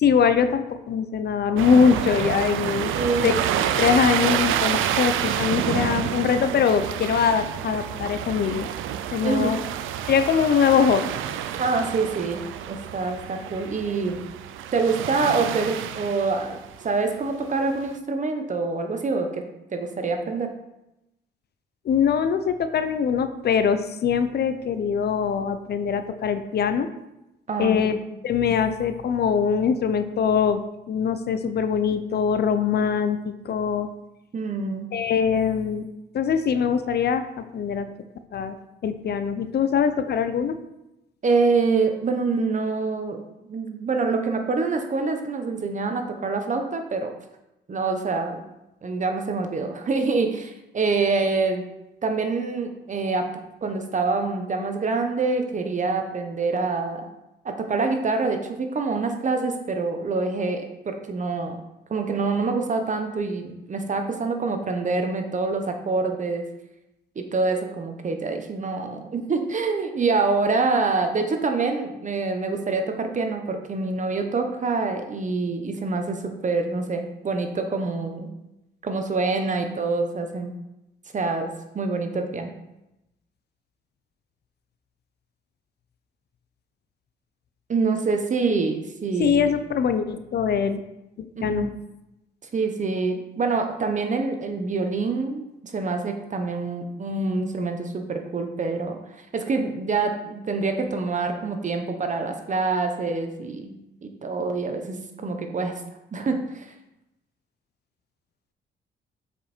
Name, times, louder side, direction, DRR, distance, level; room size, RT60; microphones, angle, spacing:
voice 1, 0.0-2.9 3.2-3.3 3.8-8.7 9.1-9.6 10.1-11.1 21.8-26.9 27.6-27.9 28.2-33.9 34.9-35.9 36.1-37.9 38.3-38.6 38.8-40.6 89.2-90.8 91.2-91.7, left 7 dB, 55° left, 10 dB, 0.7 m, -22 dB
sound 1, 1.6-16.9 17.6-17.8, right 10 dB, 85° right, 0.5 m, -28 dB
voice 2, 2.9-3.3 9.2-9.5 11.6-14.3 14.7-16.6 16.8-19.4 19.7-20.5 27.5-27.8 34.3-34.9 41.2-43.2 43.5-47.1 47.7-48.4 48.8-51.6 52.0-57.1 57.4-61.6 61.9-66.5 67.1-78.3 78.8-80.5 81.1-81.5 81.7-82.5 87.7-89.3 91.4-91.7 92.5-103.7 104.0-105.7 106.1-106.7, right 4 dB, 40° right, 5 dB, 1.1 m, -26 dB
7.2 x 5.4 x 4.4 m, 0.91 s
cardioid pair, 90°, 20 cm